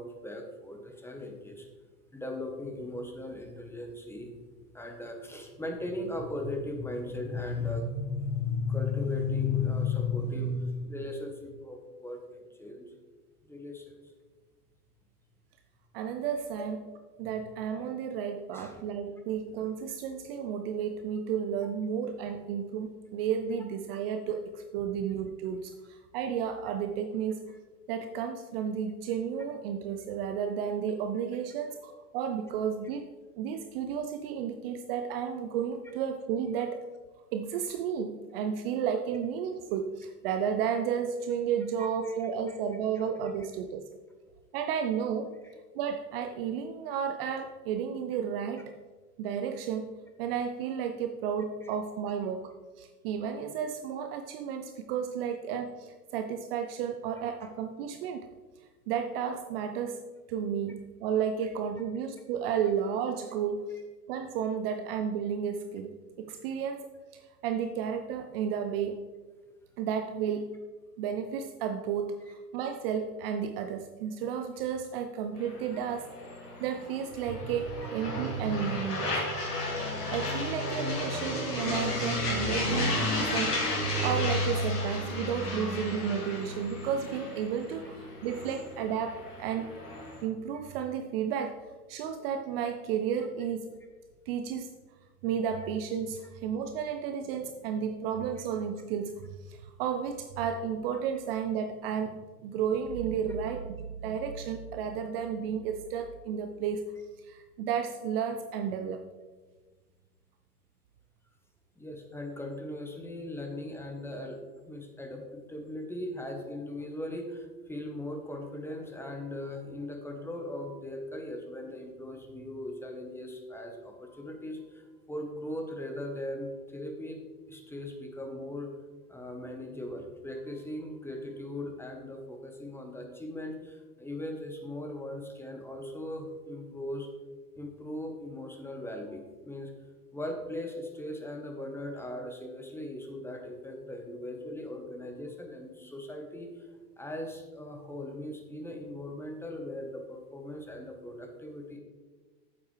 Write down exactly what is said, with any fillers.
back for the challenges, developing emotional intelligence, and uh, maintaining a positive mindset and uh, cultivating a supportive relationship of work and change relations. Another sign that I am on the right path, like they consistently motivate me to learn more and improve, where the desire to explore the new tools, idea, or the techniques that comes from the genuine interest rather than the obligations, or because the, this curiosity indicates that I am going to a field that exists me and feel like a meaningful rather than just doing a job for a survival or the status. And I know that I healing or am heading in the right direction when I feel like a proud of my work. Even as a small achievements because like a satisfaction or a accomplishment, that task matters to me or like it contributes to a large goal confirm that I am building a skill, experience and the character in the way that will benefits of both myself and the others instead of just I complete the task that feels like a empty and meaningless. I feel like a reassuring when I can engage myself or like a setbacks without losing the motivation because being able to reflect, adapt and improve from the feedback shows that my career is teaches me the patience, emotional intelligence and the problem solving skills of which are important sign that I am growing in the right direction rather than being stuck in the place that learns and develops. Yes, and continuously learning and the al- means adaptability has individually feel more confidence and uh, in the control of their careers when the employees view challenges as opportunities for growth rather than therapy. Stress become more uh, manageable. Practicing gratitude and the focusing on the achievements, even the small ones, can also improve improve emotional well-being. Means workplace stress and the burnout are seriously issues that affect the individual, organization, and society as a whole. Means in an environmental where the performance and the productivity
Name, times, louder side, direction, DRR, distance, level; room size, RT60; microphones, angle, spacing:
voice 1, 0.0-1.7 2.1-4.4 4.7-12.9 13.4-14.0 18.5-18.8 19.4-19.6 41.8-42.2 42.5-42.6 51.6-51.7 77.8-77.9 85.6-85.7 111.8-127.2 127.5-128.7 129.1-137.1 137.5-139.7 140.1-146.7 147.0-151.8, left 2 dB, 5° left, 3 dB, 1.0 m, -37 dB
voice 2, 15.9-16.8 17.2-27.4 27.9-33.1 33.4-36.8 37.3-43.9 44.5-45.3 45.7-48.6 49.2-49.9 50.2-52.5 52.8-58.3 58.9-60.0 60.3-63.8 64.1-69.0 69.8-70.5 71.0-76.1 76.6-79.2 80.1-89.7 90.2-93.7 94.3-94.7 95.2-106.8 107.2-109.0, right 7 dB, 40° right, 7 dB, 0.5 m, -32 dB
sound 1, 75.4-90.2, left 1 dB, 80° left, 2.8 m, -33 dB
9.0 x 7.4 x 3.3 m, 1.4 s
hypercardioid pair, 100°, 46 cm